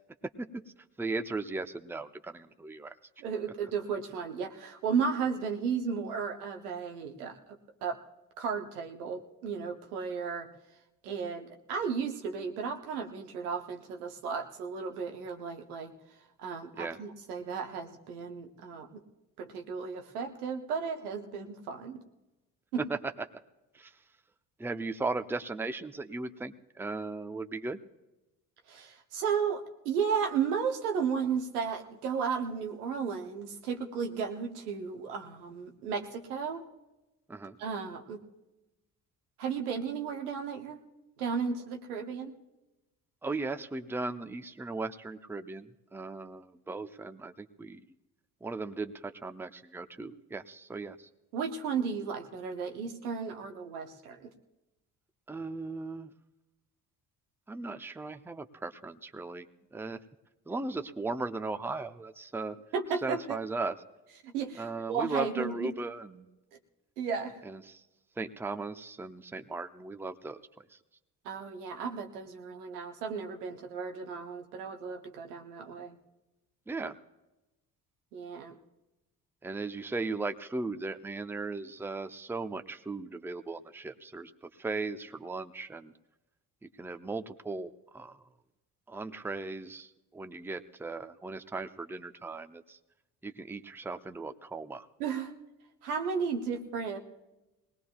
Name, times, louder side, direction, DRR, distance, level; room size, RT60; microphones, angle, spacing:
voice 1, 1.0-2.9 16.8-17.0 22.9-23.1 23.7-23.9 24.6-27.8 37.3-37.6 43.2-47.8 48.4-51.1 55.3-56.1 57.5-59.5 59.7-60.0 60.5-62.6 63.0-63.8 64.6-66.3 67.4-67.8 68.2-70.4 70.7-70.8 76.7-77.0 79.4-84.3 84.6-85.9 86.6-88.2 88.9-92.8 93.2-94.9, right 3 dB, 5° right, 8 dB, 0.6 m, -37 dB
voice 2, 3.2-8.0 8.4-10.5 11.0-15.9 16.4-19.0 19.4-22.0 22.7-22.8 28.7-36.7 37.6-38.2 39.4-40.8 41.2-42.4 51.3-54.3 62.7-63.4 64.2-65.7 67.0-67.4 71.2-76.0 78.1-78.6 95.0-95.3 95.8-97.0, right 6 dB, 85° right, 4 dB, 1.0 m, -34 dB
20.5 x 18.5 x 2.3 m, 1.0 s
hypercardioid pair, 50°, 44 cm